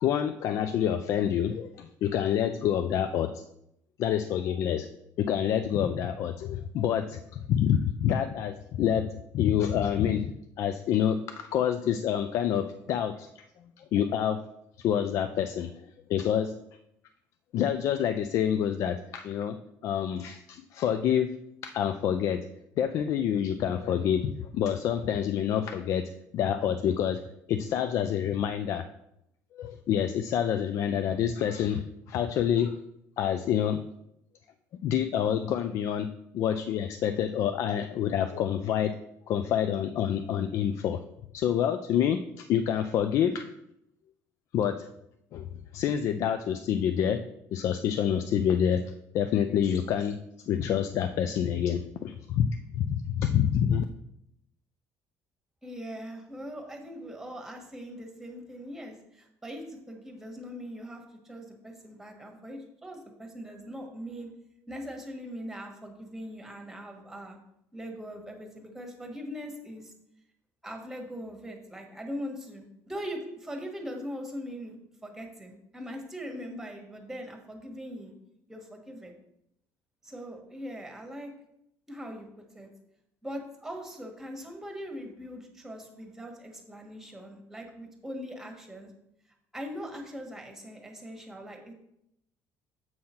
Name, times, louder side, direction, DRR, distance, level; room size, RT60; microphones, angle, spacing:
voice 1, 0.0-3.3 4.0-4.9 5.2-9.1 9.3-10.3 10.6-13.3 13.8-14.4 14.8-15.7 16.1-16.5 17.5-19.6 19.8-21.3 21.6-22.4 22.8-27.2 27.5-28.8 29.5-32.8 33.2-33.8 34.8-36.1 36.3-39.0 39.3-41.0 41.3-43.5 44.5-44.8 45.3-45.4 45.7-47.2 47.5-48.8 49.1-50.2 50.5-53.8, left 9 dB, 55° left, 8 dB, 0.4 m, -27 dB
voice 2, 55.6-64.3 64.7-67.4 67.7-69.9 70.6-74.8 75.0-78.1 78.5-79.1 80.0-81.3 81.9-82.3 82.5-82.7 83.2-88.9 89.5-91.7, equal, 5° right, 2 dB, 1.4 m, -41 dB
7.7 x 5.6 x 4.4 m, 0.78 s
cardioid pair, 150°, 6 cm